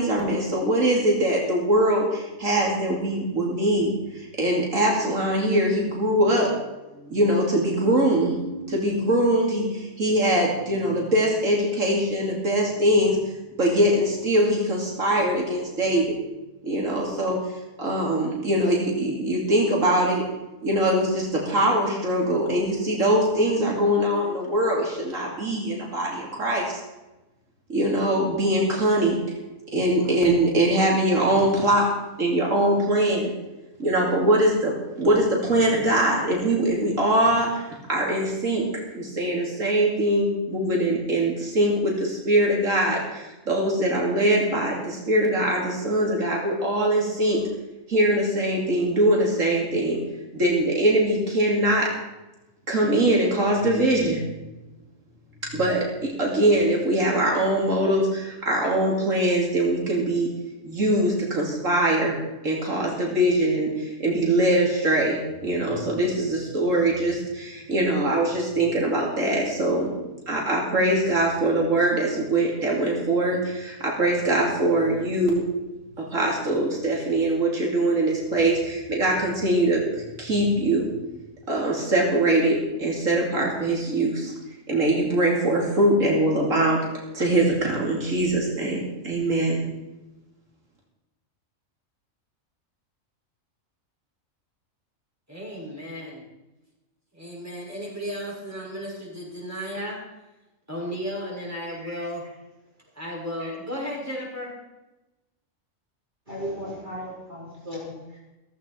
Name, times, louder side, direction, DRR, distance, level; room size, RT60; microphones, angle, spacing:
voice 1, 0.0-6.5 7.1-13.2 13.6-16.2 16.6-17.4 17.8-20.2 20.6-26.8 27.7-29.2 29.7-31.9 32.2-33.3 33.8-38.7 38.9-47.4 47.9-50.0 50.3-51.9 52.7-54.2 55.4-60.3 60.6-62.2 62.4-69.9 70.3-75.5 76.0-79.8 80.2-80.9 81.5-84.3 84.7-86.8 87.1-89.6, right 1 dB, 70° right, -2 dB, 3.3 m, -22 dB
voice 2, 95.3-96.2 97.1-100.0 100.7-102.2 102.9-104.5, equal, 10° right, -4 dB, 6.4 m, -34 dB
voice 3, 101.7-102.0 103.4-103.5 106.3-108.2, equal, 35° right, -6 dB, 4.2 m, -36 dB
16.0 x 15.5 x 4.6 m, 1.0 s
omnidirectional pair, 1.4 m